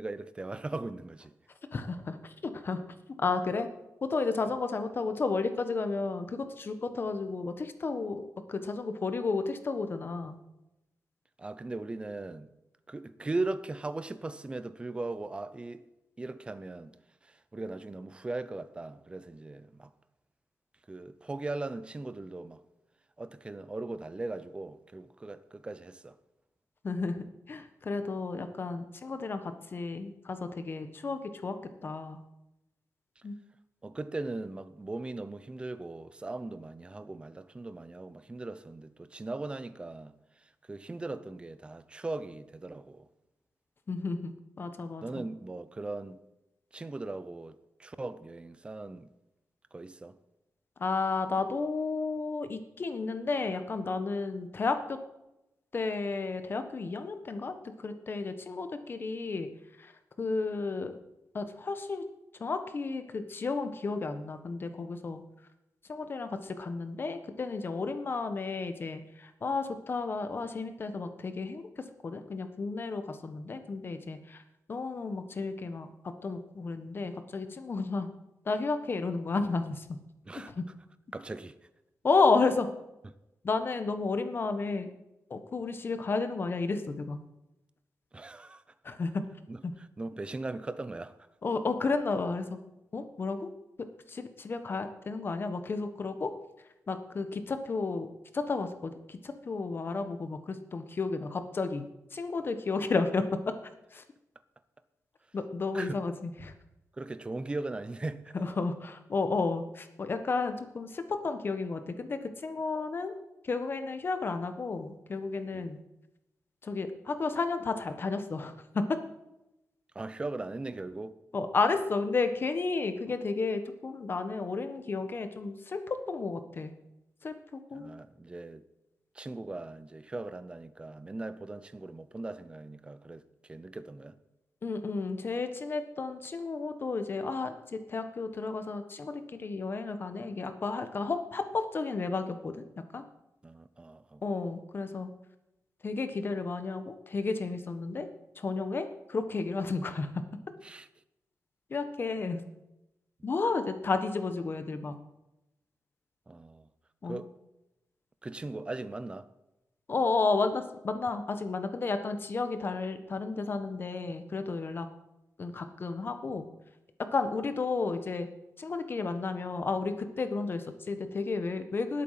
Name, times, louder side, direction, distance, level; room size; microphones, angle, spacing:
voice 1, 0.0-1.3 11.4-12.5 12.9-15.9 16.2-17.0 17.2-19.9 20.9-22.6 23.2-26.2 33.2-33.3 33.8-43.1 45.0-46.2 46.7-49.1 49.7-50.2 80.3-80.5 81.1-81.6 88.1-88.6 89.5-91.2 105.7-106.0 107.0-108.3 115.5-115.7 119.9-121.2 127.7-128.6 129.1-134.2 143.4-144.2 150.6-150.9 156.3-156.7 157.1-157.3 158.2-159.3, right 2 dB, 20° right, 0.6 m, -39 dB
voice 2, 1.7-2.8 3.2-3.7 4.0-8.2 8.5-10.4 26.8-31.6 31.8-32.2 33.2-33.3 43.9-45.0 50.8-55.0 55.7-59.5 59.8-59.9 60.2-60.9 61.3-62.0 62.4-65.2 65.9-71.6 72.0-74.4 74.7-75.9 76.2-78.1 78.4-80.0 80.6-80.7 82.0-82.7 83.4-84.9 85.3-87.2 88.8-89.2 89.6-89.7 91.4-92.6 92.9-93.5 94.1-96.3 96.9-98.1 98.3-103.5 103.9-104.0 105.3-106.5 108.3-113.1 113.4-115.8 116.6-118.8 121.3-126.7 127.2-127.3 127.7-127.9 134.6-142.6 142.9-143.0 144.2-145.1 145.8-148.1 148.3-150.2 151.7-152.4 153.2-154.9 157.0-157.2 159.9-164.9 165.4-166.5 167.1-168.3 168.6-172.0, left 4 dB, 40° left, 1.3 m, -32 dB
19.0 x 8.4 x 5.8 m
wide cardioid pair, 150°, 6 cm